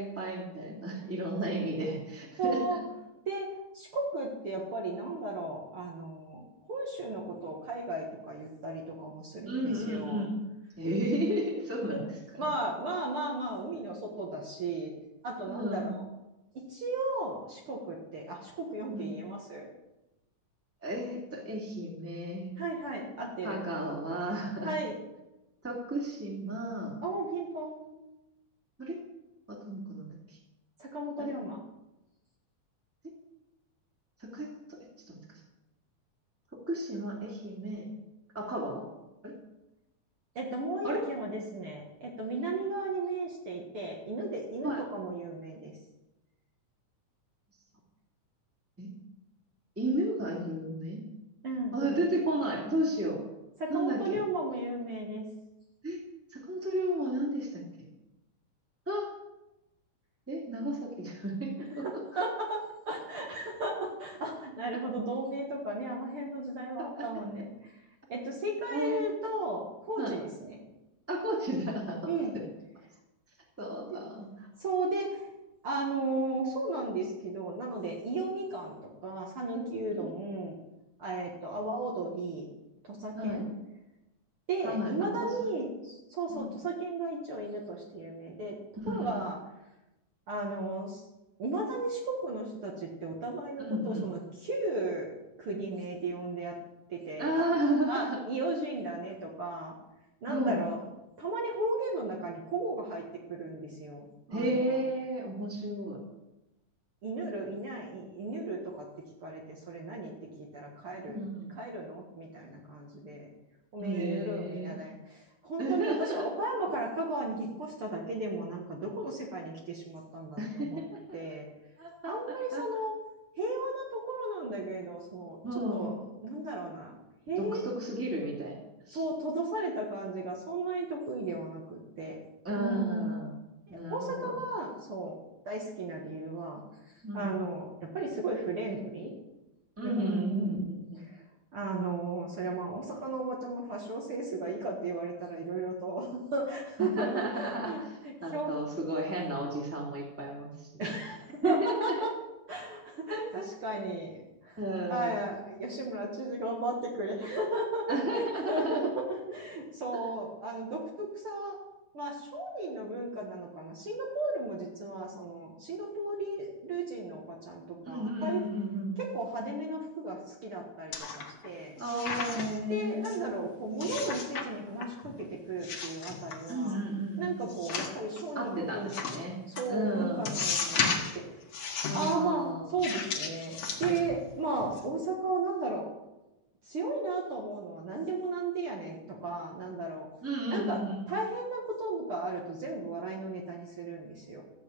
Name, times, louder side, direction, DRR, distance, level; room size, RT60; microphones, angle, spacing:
voice 1, 0.0-2.8 9.4-10.4 10.8-12.0 15.5-15.9 18.9-19.2 20.8-22.5 23.4-24.7 25.6-27.0 28.8-29.0 29.5-30.4 31.2-31.3 34.2-34.8 35.1-35.2 36.7-37.9 38.3-38.9 39.2-39.3 40.8-41.0 44.6-44.8 48.8-48.9 49.8-51.0 51.7-53.2 53.7-54.2 55.8-56.0 56.3-57.6 58.9-59.1 60.3-62.2 66.9-67.1 68.7-69.0 70.0-70.2 71.1-72.4 73.6-74.5 80.0-80.1 83.1-83.5 84.6-85.3 86.3-86.5 88.7-89.2 93.6-94.1 97.2-98.2 100.3-100.6 104.3-106.0 111.1-111.6 113.8-114.8 115.6-116.3 120.4-121.2 121.8-122.7 125.4-125.9 127.4-128.6 128.9-129.0 132.4-133.3 133.7-134.4 137.0-137.3 139.8-141.0 146.8-147.9 148.2-150.7 151.4-152.1 153.1-153.4 154.6-155.3 157.9-158.9 159.9-160.1 167.8-169.0 171.8-173.4 176.5-177.5 178.3-179.4 179.7-180.4 181.9-182.6 190.2-191.0, right 1 dB, 5° right, -1 dB, 2.1 m, -33 dB
voice 2, 2.4-2.8 3.3-6.4 6.7-10.2 11.9-12.0 12.4-14.9 15.2-16.0 16.7-19.7 22.6-23.6 24.6-24.9 27.0-27.9 30.8-31.6 40.4-45.7 51.4-51.9 53.6-55.3 61.8-62.6 62.9-67.5 68.1-70.6 72.0-72.4 74.6-75.2 75.6-78.8 79.0-80.6 81.0-82.5 82.8-83.4 84.5-88.6 88.9-89.4 90.3-91.0 91.4-96.6 96.9-97.5 97.9-99.7 100.2-100.8 101.2-104.8 107.0-108.9 109.2-111.2 111.6-113.3 113.7-115.2 115.4-120.8 121.1-121.5 122.1-122.9 123.4-125.4 125.7-126.0 126.2-127.0 127.3-127.7 128.9-132.2 132.6-133.2 133.9-135.2 135.5-136.6 137.1-139.1 139.8-140.6 141.1-141.2 141.5-148.5 150.8-152.1 152.5-154.6 154.9-161.6 161.9-168.4 169.1-171.7 172.2-172.3 172.7-176.8 177.2-178.9 179.5-181.2 181.9-185.9 186.7-190.1 190.5-190.8 191.1-194.4, right 2 dB, 50° right, -1 dB, 2.2 m, -35 dB
sound 1, 170.9-171.5 171.8-172.6 173.0-173.2 173.8-174.5 174.8-175.2 175.6-176.7 177.5-178.2 178.9-179.2 179.6-179.7 180.3-181.2 181.5-182.2 182.8-184.3 184.6-184.8, left 5 dB, 60° left, 2.7 m, -34 dB
13.5 x 6.9 x 8.4 m, 0.98 s
omnidirectional pair, 3.5 m